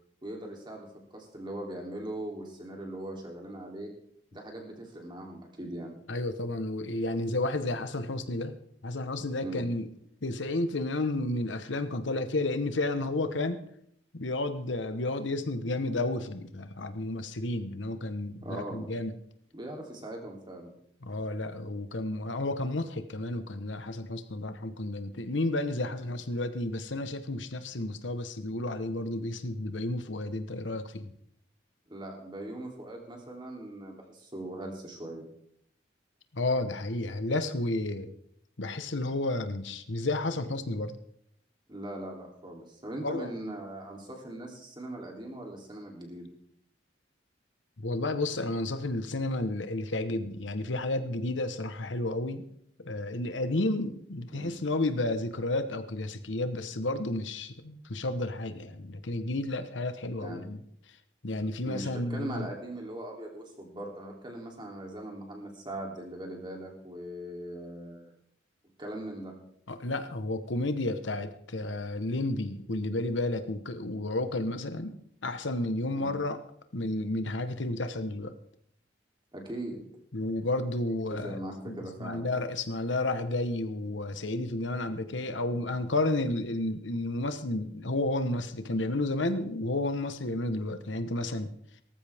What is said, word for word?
ويقدر يساعده في الكاست اللي هو بيعمله والسيناريو اللي هو شغالين عليه. ده حاجات بتفرق معاهم اكيد يعني. ايوه طبعا، ويعني زي واحد زي حسن حسني ده، حسن حسني ده مم. كان تسعين في المية من الافلام كان طالع فيها، لان فعلا هو كان بيقعد بيقعد يسند جامد قوي في على الممثلين، ان هو كان لا كان اه، جامد. بيعرف يساعدهم فعلا. اه لا، وكان هو كان مضحك كمان، وكان لا حسن حسني الله يرحمه كان جامد. مين بقى اللي زي حسن حسني دلوقتي؟ بس انا شايفه مش نفس المستوى، بس بيقولوا عليه برضه بيسند بيومي فؤاد، انت ايه رايك فيه؟ لا، بيومي فؤاد مثلا بحسه هلس شويه. اه ده حقيقي هلاس، وبحس اللي هو مش مش زي حسن حسني برضه. لا لا لا خالص. طب انت من آه، انصاف الناس السينما القديمه ولا السينما الجديده؟ والله بص، انا من صف السينما اللي تعجبني، يعني في حاجات جديده صراحه حلوه قوي. آه، القديم بتحس ان هو بيبقى ذكريات او كلاسيكيات، بس برضه مش مش افضل حاجه يعني. لكن الجديد لا، في حاجات حلوه قوي يعني. يعني. يعني في مش بتكلم على مثلا. القديم اللي هو ابيض واسود برضه، انا بتكلم مثلا على زمن محمد سعد اللي بالي بالك و... والكلام من ده. آه، لا هو الكوميديا بتاعت آه، الليمبي واللي بالي بالك وك- وعوكل مثلا احسن مليون مم. مره من من حاجات كتير بتحصل دلوقتي. اكيد. وبرضو اتفق آه، معاك في كده فعلا. اسماعيلية اسماعيلية رايح جاي وصعيدي في الجامعة الأمريكية، أو هنقارن ال- ال- الممثل، هو هو الممثل اللي كان بيعمله زمان، وهو هو الممثل اللي بيعمله دلوقتي. يعني أنت مثلا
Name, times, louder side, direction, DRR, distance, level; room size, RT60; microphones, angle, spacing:
voice 1, 0.2-0.9 1.1-3.9 4.3-5.9 9.4-9.6 18.4-18.9 19.5-20.7 31.9-35.2 41.7-46.3 54.3-54.5 60.2-60.4 61.6-68.1 68.8-69.3 75.9-76.1 77.0-77.1 79.3-79.8 81.1-82.2, right 1 dB, 25° right, 0 dB, 3.1 m, -40 dB
voice 2, 6.1-8.6 8.8-9.9 10.2-13.6 14.1-19.1 21.0-31.1 36.3-38.1 38.6-41.0 43.0-43.3 47.8-52.4 52.8-60.6 61.2-62.5 69.7-74.9 75.2-76.4 76.7-78.3 80.1-81.4 81.7-91.5, left 2 dB, 80° left, 9 dB, 1.2 m, -31 dB
18.5 x 14.0 x 3.6 m, 0.68 s
head